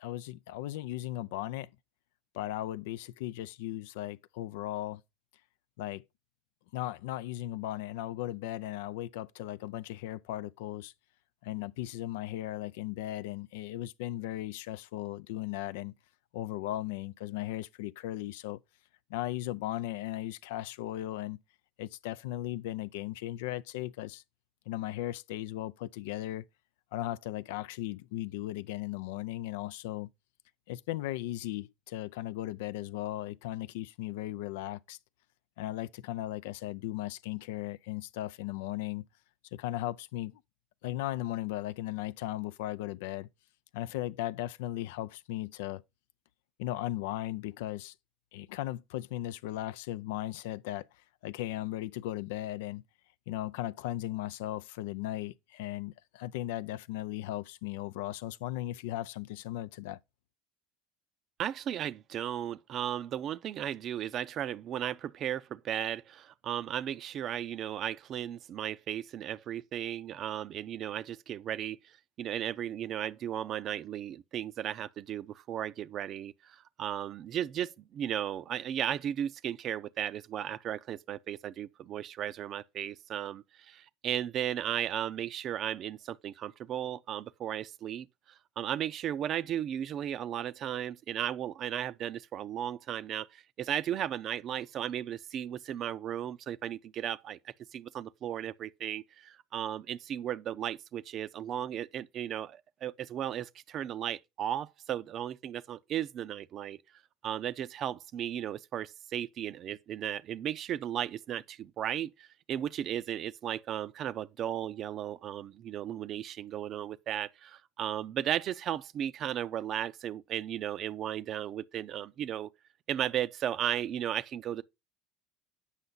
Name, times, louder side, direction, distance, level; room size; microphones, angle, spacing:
voice 1, 0.0-1.7 2.3-5.0 5.8-6.0 6.7-10.9 11.4-15.9 16.3-18.6 19.1-21.4 21.8-24.2 24.7-26.4 26.9-30.1 30.7-35.0 35.6-39.0 39.5-40.4 40.8-43.3 43.7-45.8 46.6-47.9 48.3-50.9 51.2-52.8 53.3-60.0, left 15 dB, 80° left, 0.4 m, -37 dB
voice 2, 61.4-71.9 72.2-88.1 88.6-106.8 107.2-122.5 122.9-124.6, right 10 dB, 45° right, 0.5 m, -35 dB
8.1 x 5.6 x 3.9 m
supercardioid pair, 95°, 0 cm